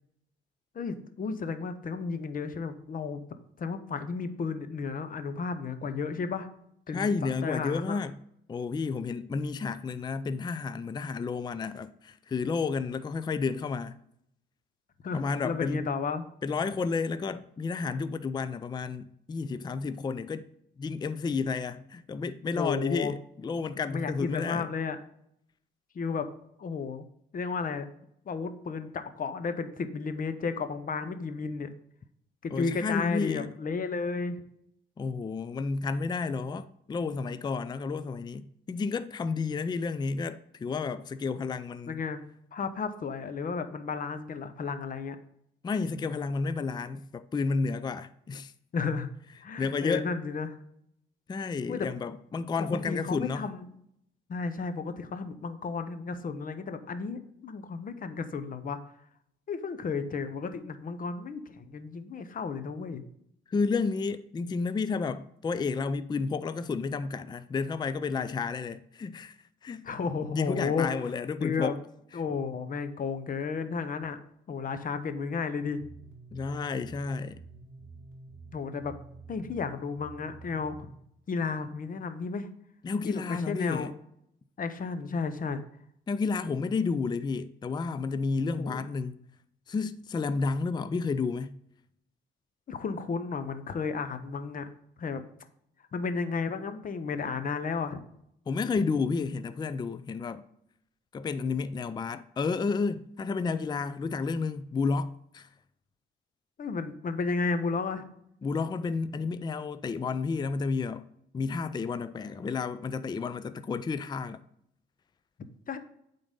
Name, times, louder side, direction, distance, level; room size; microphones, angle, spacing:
voice 1, 0.7-3.2 3.6-6.5 6.9-7.1 7.4-8.0 15.0-16.3 22.6-23.1 23.9-25.0 25.9-26.3 26.6-27.0 27.3-27.9 28.3-31.7 32.4-34.4 41.9-42.2 42.5-45.2 48.7-49.1 49.4-50.6 51.7-51.9 52.9-53.7 54.3-58.8 59.5-63.0 69.8-71.0 71.4-71.8 72.1-74.2 74.5-75.8 78.5-78.9 79.3-80.9 81.3-82.5 83.0-83.9 84.6-85.6 88.6-88.8 92.7-94.7 95.0-95.2 95.9-98.0 106.6-108.1 115.7-115.8, left 5 dB, 45° left, 0.9 m, -33 dB
voice 2, 6.9-8.2 8.5-14.0 15.1-15.8 16.4-20.4 20.8-24.7 32.5-33.5 35.0-42.0 45.6-48.5 49.6-50.1 51.3-53.5 63.5-70.0 70.3-71.8 76.3-77.4 82.8-83.9 86.1-89.2 89.7-91.5 98.5-100.4 101.1-105.5 108.4-111.1 111.3-114.4, left 4 dB, 20° left, 0.4 m, -31 dB
sound 1, 75.6-81.0, right 3 dB, 75° left, 1.9 m, -49 dB
8.8 x 4.0 x 5.3 m
cardioid pair, 90°, 20 cm